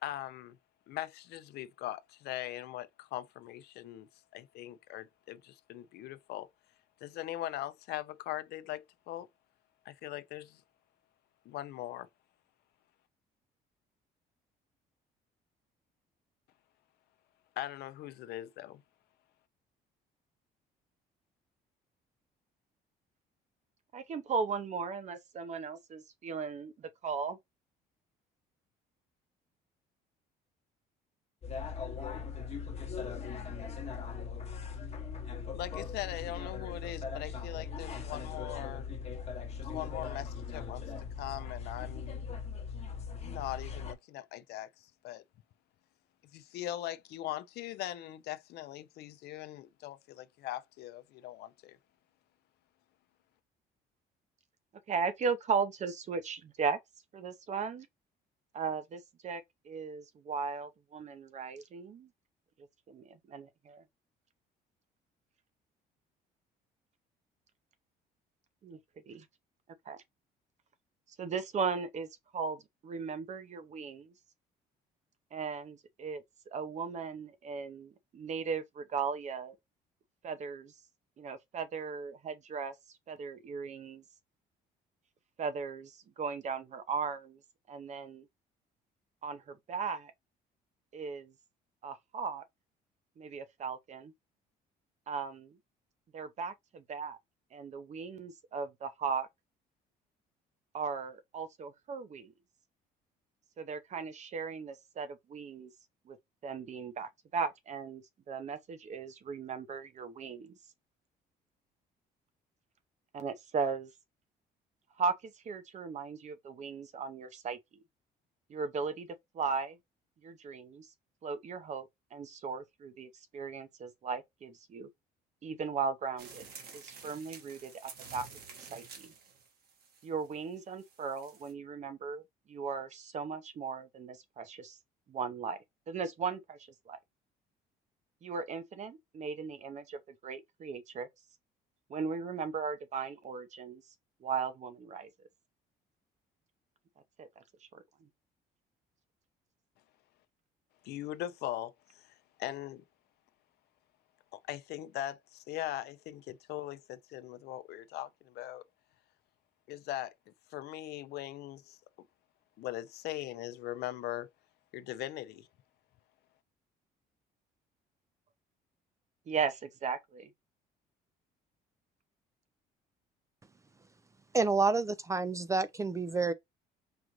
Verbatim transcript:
um, messages we've got today and what confirmations I think are have just been beautiful. Does anyone else have a card they'd like to pull? I feel like there's one more. I don't know whose it is though. I can pull one more unless someone else is feeling the call. That along with the duplicate set of everything that's in that envelope. And like I said, I don't know who it is, but I feel like there's one more, one more message that wants to come, and I'm not even looking at my decks. But if you feel like you want to, then definitely please do, and don't feel like you have to if you don't want to. Okay, I feel called to switch decks for this one. Uh, this deck is Wild Woman Rising. Just give me a minute here. Really pretty. Okay. So this one is called Remember Your Wings. And it's a woman in native regalia, feathers, you know, feather headdress, feather earrings, feathers going down her arms, and then on her back is a hawk, maybe a falcon. Um, they're back to back, and the wings of the hawk are also her wings. So they're kind of sharing this set of wings with them being back to back. And the message is remember your wings. And it says, Hawk is here to remind you of the wings on your psyche, your ability to fly your dreams, float your hope, and soar through the experiences life gives you, even while grounded, is firmly rooted at the back of your psyche. Your wings unfurl when you remember you are so much more than this precious one life, than this one precious life. You are infinite, made in the image of the great creatrix. When we remember our divine origins, Wild Woman rises. That's it. That's a short one. Beautiful. And I think that's, yeah, I think it totally fits in with what we were talking about. Is that for me, wings, what it's saying is remember your divinity. Yes, exactly. And a lot of the times that can be very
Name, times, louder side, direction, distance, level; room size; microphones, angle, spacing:
voice 1, 0.0-0.6 0.9-4.1 4.3-6.5 7.0-9.3 9.9-10.6 11.5-12.1 17.6-18.8 35.5-38.9 39.6-40.8 41.2-42.3 43.2-45.2 46.3-51.8 150.8-152.8 154.5-158.6 159.7-160.1 160.5-161.8 162.6-164.3 164.7-165.5, left 14 dB, 75° left, 0.5 m, -40 dB
voice 2, 23.9-27.4 54.9-56.8 57.1-57.9 58.5-62.1 62.9-63.8 68.6-68.8 69.1-69.3 69.9-70.0 71.2-72.1 72.3-74.1 75.3-76.2 76.5-79.6 80.2-80.7 81.2-82.7 83.1-84.0 85.4-87.4 87.7-88.3 89.2-90.1 90.9-91.3 91.8-92.4 93.2-94.1 95.1-95.6 96.1-97.2 97.5-99.3 100.7-102.3 103.6-105.7 106.1-106.2 106.4-110.5 113.1-113.9 115.0-117.6 118.5-119.8 120.2-120.9 121.2-124.9 125.4-126.4 126.7-128.3 128.6-129.1 130.0-134.8 135.1-135.6 135.9-136.6 136.9-137.0 138.2-141.1 141.9-143.8 144.2-145.1 147.2-147.4 147.7-147.8 169.3-170.3, right 5 dB, 45° right, 0.8 m, -37 dB
sound 1, 31.4-43.9, left 6 dB, 40° left, 0.9 m, -40 dB
sound 2, 126.2-131.5, right 6 dB, 65° right, 1.4 m, -50 dB
voice 3, 174.3-176.3, right 3 dB, 20° right, 0.4 m, -29 dB
4.9 x 2.5 x 3.0 m
cardioid pair, 110°, 17 cm